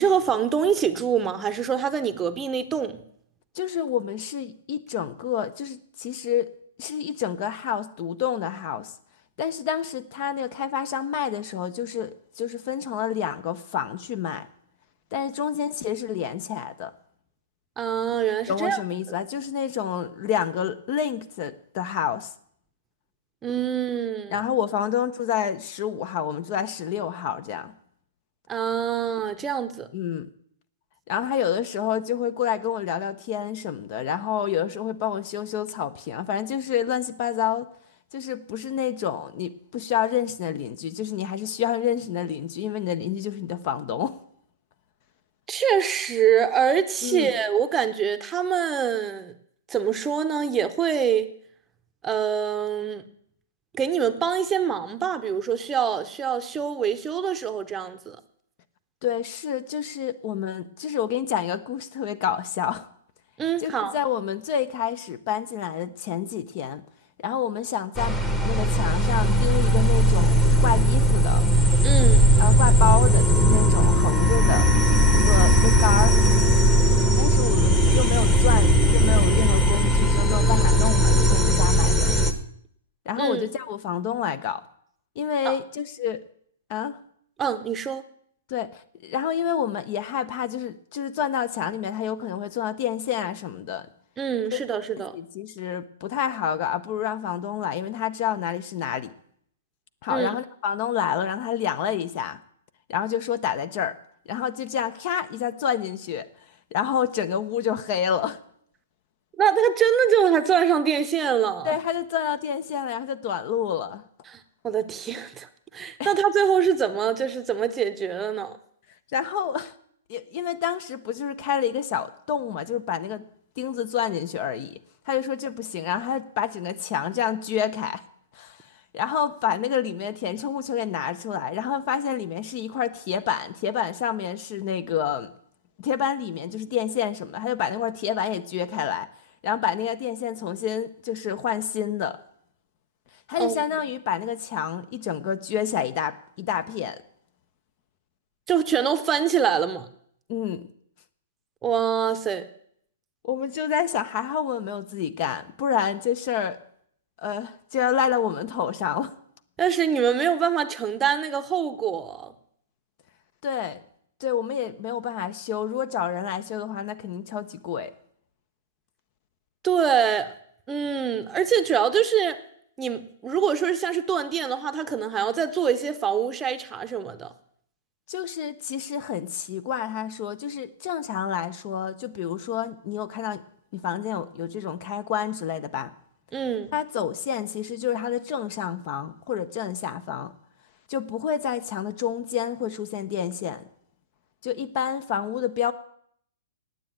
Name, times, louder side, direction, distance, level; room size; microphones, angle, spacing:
voice 1, 0.0-3.0 17.8-18.8 23.4-24.4 28.5-29.9 45.5-49.3 49.7-51.3 52.0-53.1 53.7-58.2 63.4-63.9 71.8-72.2 83.2-83.4 85.4-85.6 87.4-88.0 94.2-95.2 100.1-100.3 109.4-111.8 114.3-118.5 143.4-143.6 148.5-149.9 151.6-152.4 159.6-162.3 169.6-170.3 170.7-172.4 172.8-177.3 186.3-186.7, right 8 dB, 15° right, 0.8 m, -24 dB
voice 2, 3.5-6.5 6.8-8.9 9.4-14.5 15.1-16.9 18.5-22.3 24.3-27.7 29.9-30.3 31.1-37.7 38.1-44.1 47.0-47.3 59.0-62.9 63.6-66.8 67.2-71.4 72.4-74.7 75.1-76.1 77.2-82.1 83.1-84.6 85.2-86.2 86.7-87.0 88.5-93.9 94.5-94.6 95.1-99.1 100.0-102.4 102.9-104.0 104.3-106.3 106.7-108.4 111.6-114.0 116.0-116.1 119.1-119.7 120.1-123.2 123.6-124.8 125.1-128.0 128.3-128.6 128.9-135.3 135.8-139.1 139.4-142.2 143.3-147.0 150.3-150.7 153.2-156.6 157.2-159.1 163.4-163.8 164.2-167.9 178.1-183.4 183.7-185.9 186.7-190.3 190.9-193.6 194.4-195.7, left 9 dB, 40° left, 0.7 m, -28 dB
sound 1, 68.0-82.3, equal, 10° left, 1.1 m, -18 dB
9.3 x 8.7 x 9.2 m
hypercardioid pair, 150°, 0 cm